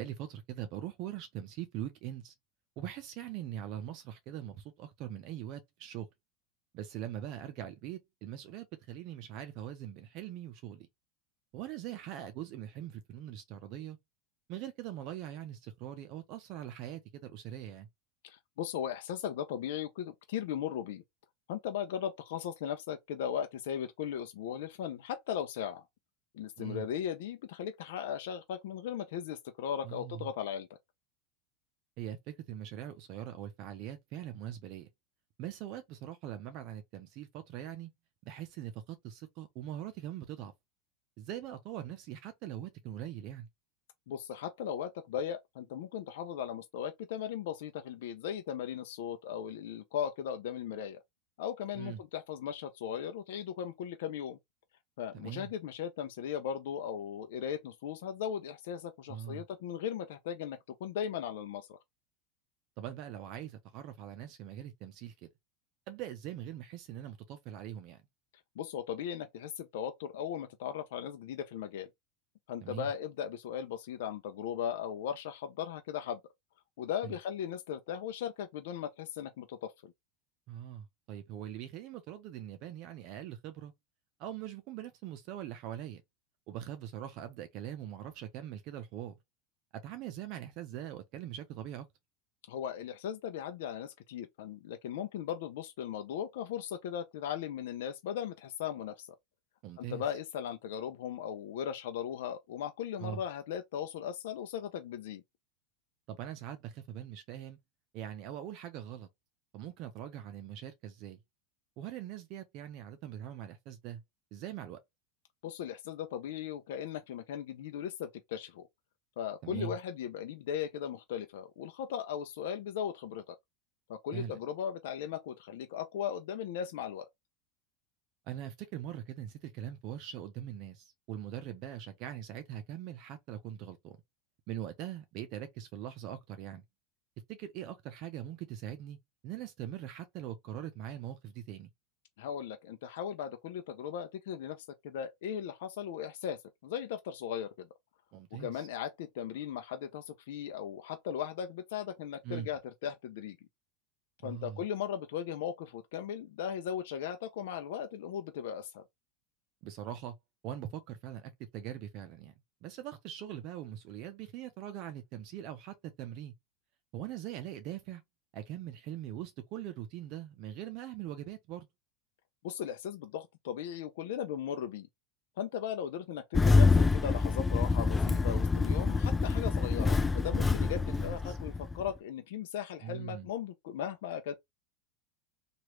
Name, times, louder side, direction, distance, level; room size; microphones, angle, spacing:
voice 1, 0.0-2.3 2.8-6.1 6.7-10.9 11.5-14.0 14.5-17.9 26.6-26.8 29.8-30.3 32.0-34.9 35.4-37.9 38.2-40.5 41.2-43.5 51.7-52.0 55.1-55.5 59.1-59.4 62.8-65.3 65.9-68.0 72.6-72.9 77.0-77.2 80.5-83.7 84.2-86.0 86.5-89.1 89.7-91.9 99.6-100.0 103.0-103.2 106.1-107.6 107.9-109.1 109.5-111.2 111.8-114.0 114.3-114.8 119.4-119.8 124.1-124.4 128.3-134.0 134.5-136.6 137.3-139.0 139.2-141.7 148.1-148.7 152.2-152.5 154.2-154.6 159.6-160.1 160.4-162.3 162.6-166.3 166.9-168.0 168.3-171.7 180.9-181.4 182.8-183.3, right 11 dB, 50° right, 0.6 m, -42 dB
voice 2, 18.2-21.0 21.5-25.8 26.3-30.7 44.1-51.0 51.4-54.4 55.0-61.8 68.6-71.9 72.5-76.2 76.8-79.9 92.5-99.1 99.8-105.2 115.4-118.7 119.2-123.4 123.9-127.1 142.2-147.7 148.3-153.4 154.2-158.8 172.4-174.9 175.4-184.3, left 9 dB, 80° left, 0.5 m, -37 dB
Engine starting, 176.3-181.9, left 4 dB, 10° left, 0.3 m, -26 dB
3.1 x 2.4 x 3.0 m
supercardioid pair, 140°, 0 cm